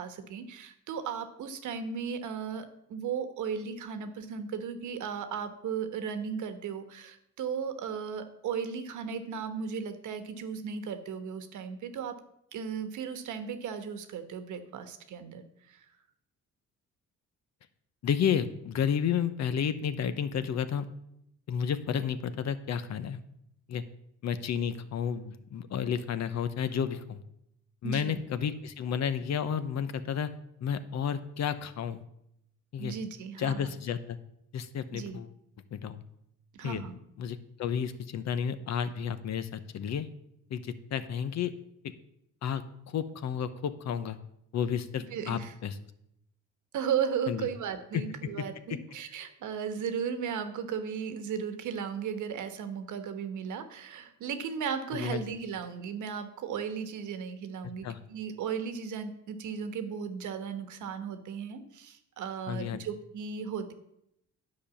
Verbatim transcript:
खा सकें, तो आप उस टाइम में अ, वो ऑयली खाना पसंद करो क्योंकि अ, आप रनिंग करते हो, तो अ, ऑयली खाना इतना आप मुझे लगता है कि चूज़ नहीं करते होगे उस टाइम पे, तो आप क फिर उस टाइम पे क्या चूज़ करते हो ब्रेकफ़ास्ट के अंदर? देखिए, गरीबी में मैं पहले ही इतनी डाइटिंग कर चुका था कि मुझे फ़र्क नहीं पड़ता था क्या खाना है, ठीक है? मैं चीनी खाऊँ, ऑयली खाना खाऊँ, चाहे जो भी खाऊँ। जी। मैंने कभी किसी को मना नहीं किया और मन करता था मैं और क्या खाऊँ, ठीक है? जी, जी। हाँ, ज़्यादा हाँ। से ज़्यादा जिससे अपनी जी। भूख मिटाऊँ, ठीक हाँ, है? हाँ। मुझे कभी इसकी चिंता नहीं हुई, आज भी आप मेरे साथ चलिए, ठीक जितना कहेंगी, ठीक हाँ, खूब खाऊँगा, खूब खाऊँगा, वो भी सिर्फ़ फिर आपके पैसों से। ओह! हाँ जी। कोई बात नहीं, कोई बात नहीं। अ, ज़रूर मैं आपको कभी ज़रूर खिलाऊँगी अगर ऐसा मौका कभी मिला। लेकिन मैं आपको हाँ हेल्दी जी। खिलाऊँगी, मैं आपको ऑयली चीज़ें नहीं खिलाऊँगी अच्छा। क्योंकि ऑयली चीज़ें चीज़ों के बहुत ज़्यादा नुकसान होते हैं हाँ अ, जी, हाँ जी। जो कि होते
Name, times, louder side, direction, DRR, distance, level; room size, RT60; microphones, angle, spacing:
voice 1, 0.0-12.2 12.5-15.8 27.8-28.2 32.8-33.7 34.9-35.2 36.5-37.0 45.1-45.5 46.7-63.7, right 7 dB, 75° right, 9 dB, 1.2 m, -36 dB
voice 2, 18.0-20.9 21.5-23.2 23.7-23.8 24.2-27.2 27.8-30.3 30.6-32.0 32.7-32.9 33.4-34.2 34.5-35.3 35.7-36.0 36.6-36.8 37.2-40.1 40.5-41.5 42.4-44.2 44.5-45.7 47.3-47.5 54.9-55.2 57.8-58.0 62.5-62.8, left 8 dB, 60° left, 12 dB, 0.9 m, -31 dB
10.0 x 5.2 x 7.1 m, 0.77 s
cardioid pair, 90°, 30 cm